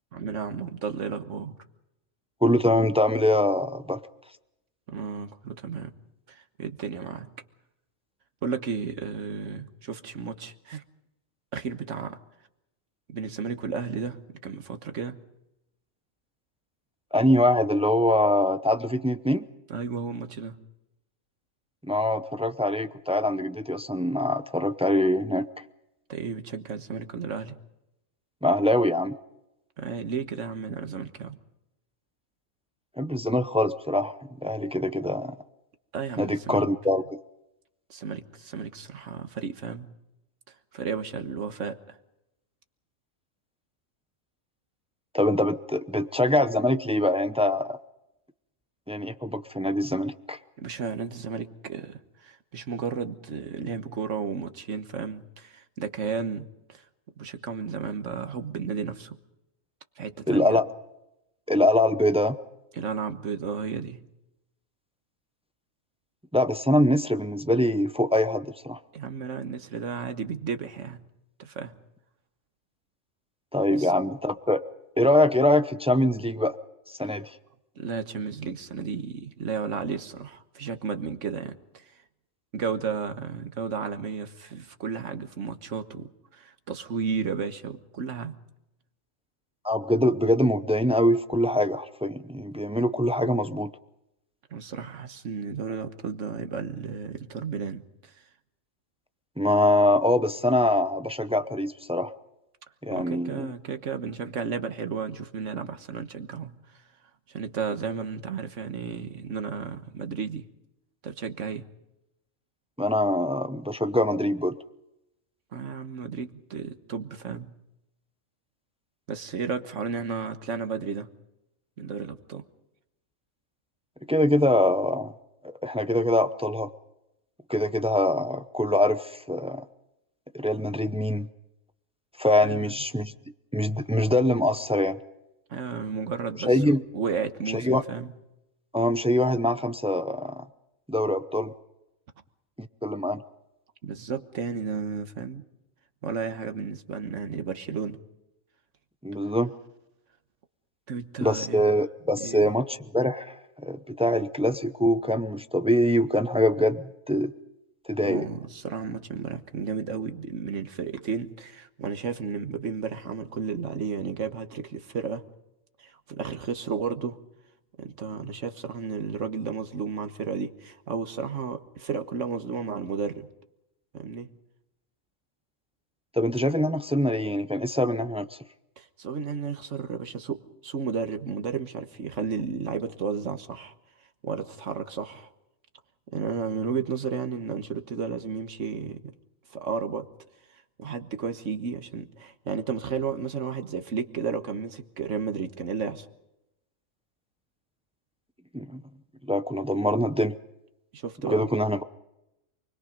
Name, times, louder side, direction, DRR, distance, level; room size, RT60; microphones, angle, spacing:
voice 1, 0.1-1.6 4.9-5.9 6.3-7.3 8.4-10.8 11.5-12.2 13.1-15.2 19.7-20.6 26.1-27.5 29.8-31.4 35.9-36.7 37.9-39.9 40.7-42.0 50.6-56.8 57.2-59.2 60.0-60.6 62.8-64.0 68.9-71.0 71.4-71.8 73.7-73.9 77.7-81.9 82.5-88.3 94.5-98.1 102.9-106.8 107.3-110.5 111.0-111.7 115.5-117.5 119.1-121.1 121.8-122.4 132.4-132.7 135.5-138.1 143.8-145.4 146.0-148.0 150.9-151.7 152.2-152.5 158.0-165.3 165.8-167.2 167.8-173.3 173.9-174.3 178.8-183.7 184.2-185.3 186.1-189.1 189.5-190.1 190.8-196.1 200.9-201.5, right 6 dB, 60° right, 8 dB, 1.6 m, -33 dB
voice 2, 2.4-4.0 17.1-19.5 21.8-25.5 28.4-29.2 33.0-35.3 36.2-37.2 45.1-47.8 48.9-50.4 60.3-60.6 61.5-62.4 66.3-68.8 73.5-74.6 75.0-76.6 76.9-77.4 89.6-93.7 99.4-102.1 102.8-103.5 112.8-114.6 124.1-125.1 125.4-126.7 127.5-129.6 130.3-131.3 132.2-133.1 133.5-135.0 136.4-136.8 137.5-137.8 138.7-140.4 140.9-141.5 142.6-143.2 149.0-149.5 151.2-157.3 157.9-158.3 176.1-178.4 198.5-198.8 199.2-200.3 201.2-201.8, left 1 dB, 5° right, 11 dB, 0.4 m, -24 dB
28.0 x 21.0 x 5.3 m, 0.88 s
omnidirectional pair, 1.4 m